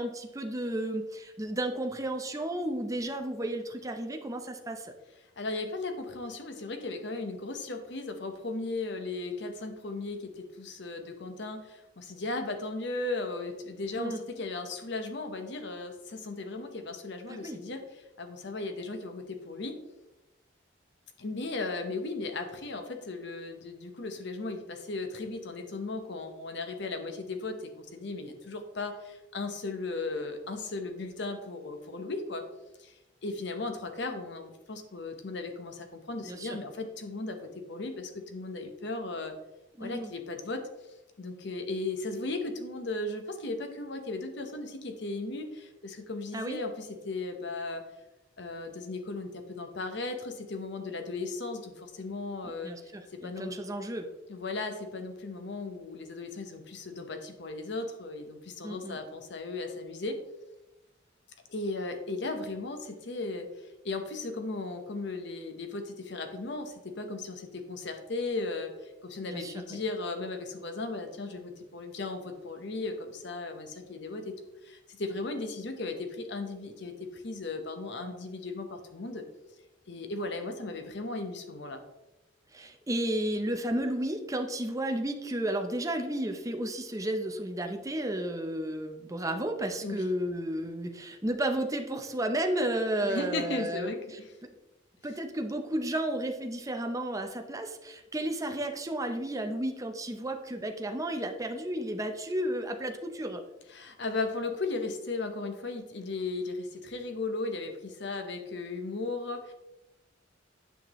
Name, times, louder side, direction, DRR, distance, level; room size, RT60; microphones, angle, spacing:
voice 1, 0.0-4.9 14.0-14.2 17.3-17.6 36.2-36.6 39.8-40.1 46.3-46.6 52.6-54.1 58.6-59.0 69.3-69.8 82.5-93.9 95.0-103.4, right 1 dB, 15° right, 4 dB, 0.7 m, -33 dB
voice 2, 5.4-19.7 21.2-32.4 32.8-39.3 39.8-40.6 41.2-47.8 48.4-52.7 53.1-53.6 54.3-60.2 61.5-74.3 74.6-79.2 79.9-81.8 89.8-90.1 93.0-94.3 103.7-109.5, left 3 dB, 65° left, 6 dB, 1.0 m, -36 dB
9.2 x 5.8 x 3.1 m, 0.98 s
head